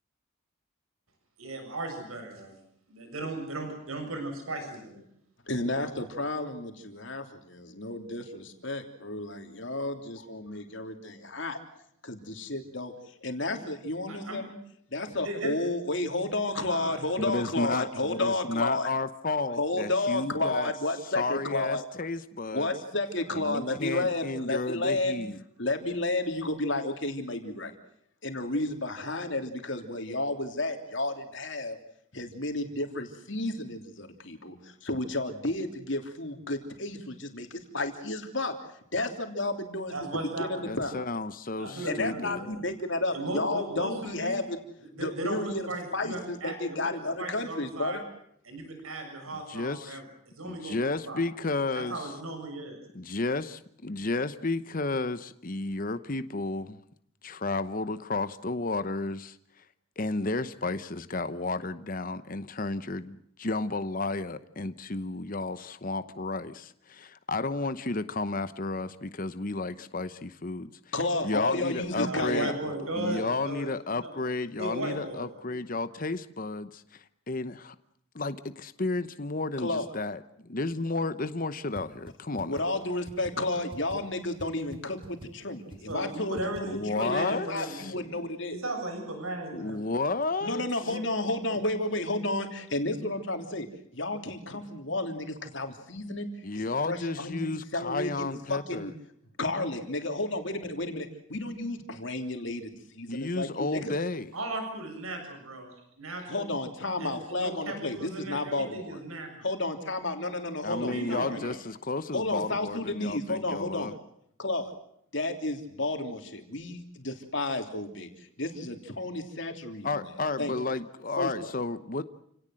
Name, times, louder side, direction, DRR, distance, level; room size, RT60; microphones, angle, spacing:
voice 1, 1.4-2.5 2.9-5.0 14.1-14.4 15.2-15.5 16.7-17.0 39.9-40.5 41.6-42.6 43.1-44.4 45.0-45.4 45.7-46.8 47.2-48.0 48.4-50.0 50.4-51.2 51.7-52.7 72.0-73.7 74.0-74.1 74.6-75.3 85.9-88.2 88.5-89.9 90.8-91.1 104.3-106.4 107.0-109.5 110.7-111.6, right 1 dB, 85° right, 4 dB, 7.1 m, -36 dB
voice 2, 5.5-11.6 12.0-14.5 14.9-18.9 19.6-21.8 22.5-25.2 25.6-27.7 28.2-31.8 32.1-38.5 38.9-39.9 40.4-40.9 41.8-44.6 45.0-48.0 70.9-72.9 79.6-79.9 82.5-86.5 86.9-88.6 90.4-93.7 93.9-96.3 96.5-98.9 99.4-103.9 106.3-109.0 109.4-111.6 112.1-113.9 114.4-114.7 115.1-120.1 120.4-120.5 121.2-121.5, left 2 dB, 60° left, 5 dB, 3.3 m, -32 dB
voice 3, 17.2-20.7 21.1-22.7 23.3-25.4 40.6-42.4 49.3-50.0 50.4-52.1 53.0-56.8 57.2-59.6 60.0-70.7 71.2-72.5 72.9-77.7 78.1-82.7 86.7-87.9 89.5-90.6 96.4-98.9 103.1-104.3 110.6-113.9 119.8-122.0, left 3 dB, 40° left, 13 dB, 0.9 m, -32 dB
sound 1, 81.8-81.9 82.1-82.2 82.4-82.6 83.1-83.3 83.7-84.0 84.4-84.5 84.7-84.8 85.0-85.3 85.7-86.0 86.4-86.6, equal, 25° right, 2.0 m, -43 dB
29.0 x 18.0 x 7.8 m, 0.71 s
head